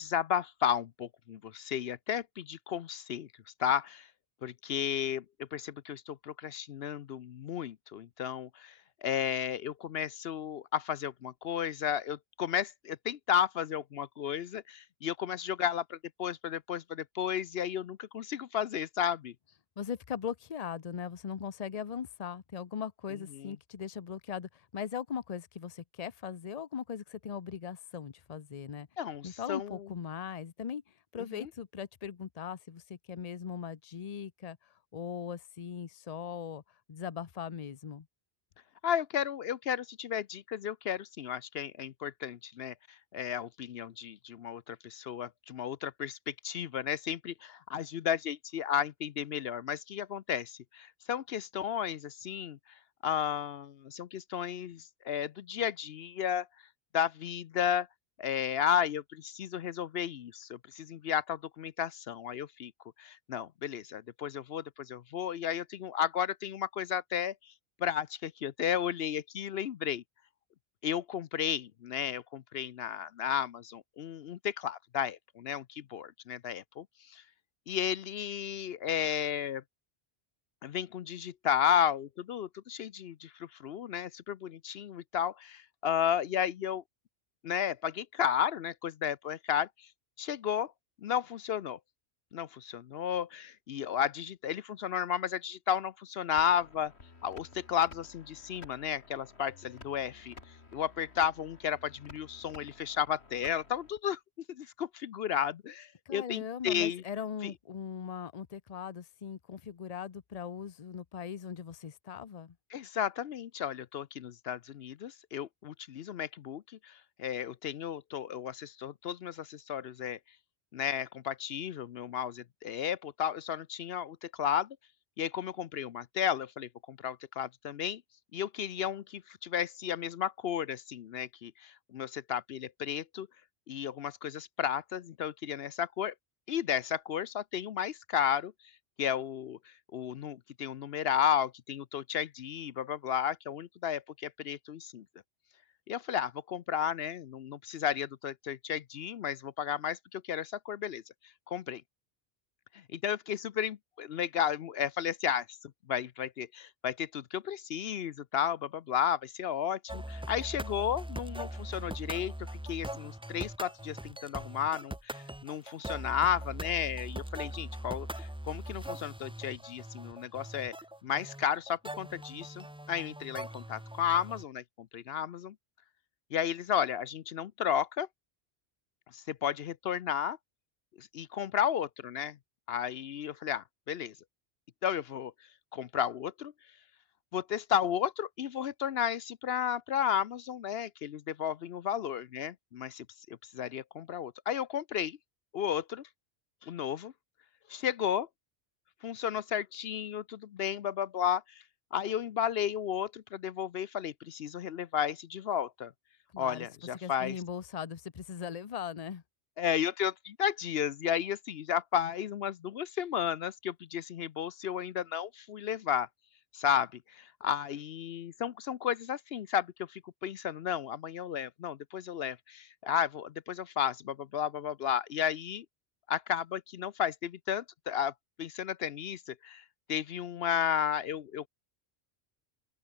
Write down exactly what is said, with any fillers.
desabafar um pouco com você e até pedir conselhos, tá? Porque eu percebo que eu estou procrastinando muito, então, eh, eu começo a fazer alguma coisa, eu começo a tentar fazer alguma coisa, e eu começo a jogar lá para depois, para depois, para depois, e aí eu nunca consigo fazer, sabe? Você fica bloqueado, né, você não consegue avançar, tem alguma coisa, assim, Uhum. que te deixa bloqueado. Mas é alguma coisa que você quer fazer ou alguma coisa que você tem a obrigação de fazer, né? Não, Me fala um pouco são mais e também uhum. aproveito para te perguntar se você quer mesmo uma dica ou, assim, só desabafar mesmo. Ah, eu quero eu quero se tiver dicas, eu quero sim, eu acho que é é importante, né, eh, a opinião de de uma outra pessoa, de uma outra perspectiva, né, sempre ajuda a gente a entender melhor. Mas o que que acontece? São questões, assim, hã, são questões, eh, do dia a dia, da vida, eh, "Ai, eu preciso resolver isso, eu preciso enviar tal documentação", aí eu fico: "Não, beleza, depois eu vou, depois eu vou", e aí eu tenho agora eu tenho uma coisa até prática aqui, eu até olhei aqui e lembrei. Eu comprei, né, eu comprei na na Amazon um um teclado da Apple, né, um keyboard, né, da Apple, e ele, eh, vem com digital, tudo tudo cheio de de frufru, né, super bonitinho e tal. Hã, e aí eu, né, paguei caro, né, coisa da Apple é caro. Chegou, não funcionou. Não funcionou, e a digita ele funcionou normal, mas a digital não funcionava. A os teclados, assim, de cima, né, aquelas partes ali do F, eu apertava um que era para diminuir o som, ele fechava a tela, estava tudo desconfigurado. Eu Caramba, mas tentei, era um fi uma um teclado, assim, configurado para uso no país onde você estava? exatamente. Olha, eu estou aqui nos Estados Unidos, eu utilizo o MacBook, eh, eu tenho to o acessor todos os meus acessórios é, né, compatível, meu mouse é Apple, tal, eu só não tinha o teclado, e aí como eu comprei uma tela, eu falei: "Vou comprar o teclado também", e eu queria um que f tivesse a mesma cor, assim, né, que o meu setup ele é preto e algumas coisas pratas, então eu queria nessa cor, e dessa cor só tem o mais caro, que é o o nu que tem o numeral, que tem o Touch I D, blá-blá-blá, que é o único da Apple que é preto e cinza. E eu falei: "Ah, vou comprar, né, não não precisaria do Tou Touch I D, mas vou pagar mais porque eu quero essa cor", beleza, comprei. Então eu fiquei super em legal, eh, falei assim: "Ah, isso vai vai ter vai ter tudo que eu preciso, tal, blá-blá-blá, vai ser ótimo". Aí chegou, não não funcionou direito, eu fiquei, assim, uns três, quatro dias tentando arrumar, não não funcionava, né, e eu falei: "Gente, qual como que não funciona o Touch I D, assim, o negócio é mais caro só por conta disso". Aí eu entrei lá em contato com a Amazon, né, que comprei na Amazon, e aí eles: "Olha, a gente não troca, você pode retornar e comprar outro, né". Aí eu falei: "Ah, beleza. Então eu vou comprar outro, vou testar o outro e vou retornar esse para pra Amazon, né, que eles devolvem o valor, né, mas você preci eu precisaria comprar outro". Aí eu comprei o outro, o novo, chegou, funcionou certinho, tudo bem, blá-blá-blá. Aí eu embalei o outro para devolver e falei: "Preciso re levar esse de volta". Claro, Olha, se já você quer ser faz reembolsado, você precisa levar, né? é, e eu tenho trinta dias, e aí, assim, já faz umas duas semanas que eu pedi esse reembolso e eu ainda não fui levar, sabe. Aí são são coisas assim, sabe, que eu fico pensando: "Não, amanhã eu levo. Não, depois eu levo. Ah, vou depois eu faço, blá-blá-blá, blá-blá-blá". E aí acaba que não faz. Teve tanto ah, pensando até nisso, teve uma eu eu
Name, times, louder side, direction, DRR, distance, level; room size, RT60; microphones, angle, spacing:
voice 1, 0.0-3.3 3.6-4.1 4.4-5.2 5.5-19.3 23.3-23.5 29.0-29.9 31.3-31.5 38.8-52.6 53.0-56.5 56.9-57.9 58.2-62.7 63.0-67.5 67.8-70.0 70.8-77.2 77.7-79.6 80.6-86.8 87.4-89.9 90.2-90.7 91.0-91.8 92.3-96.9 97.2-104.2 104.5-107.0 107.4-107.5 112.7-120.2 120.7-124.8 125.2-128.0 128.3-133.3 133.7-136.1 136.5-138.5 139.0-145.0 145.9-151.0 151.5-151.8 152.7-170.7 171.0-175.5 176.3-178.1 179.1-180.4 181.0-182.4 182.7-184.1 184.8-185.3 185.7-186.5 187.3-195.2 195.5-196.1 196.6-197.1 197.7-198.3 199.0-201.6 201.9-205.9 206.4-207.4 209.6-216.1 216.5-225.7 226.1-228.1 228.4-231.5, left 9 dB, 70° left, 0.9 m, -33 dB
voice 2, 19.8-28.9 29.2-30.8 31.1-34.6 34.9-36.6 36.9-38.1 106.1-112.5 206.3-206.7 207.0-209.2, left 8 dB, 40° left, 0.7 m, -39 dB
sound 1, 96.4-104.0, left 4 dB, 85° left, 2.4 m, -53 dB
sound 2, 159.9-174.4, right 1 dB, 5° right, 0.9 m, -41 dB
open air
omnidirectional pair, 1.1 m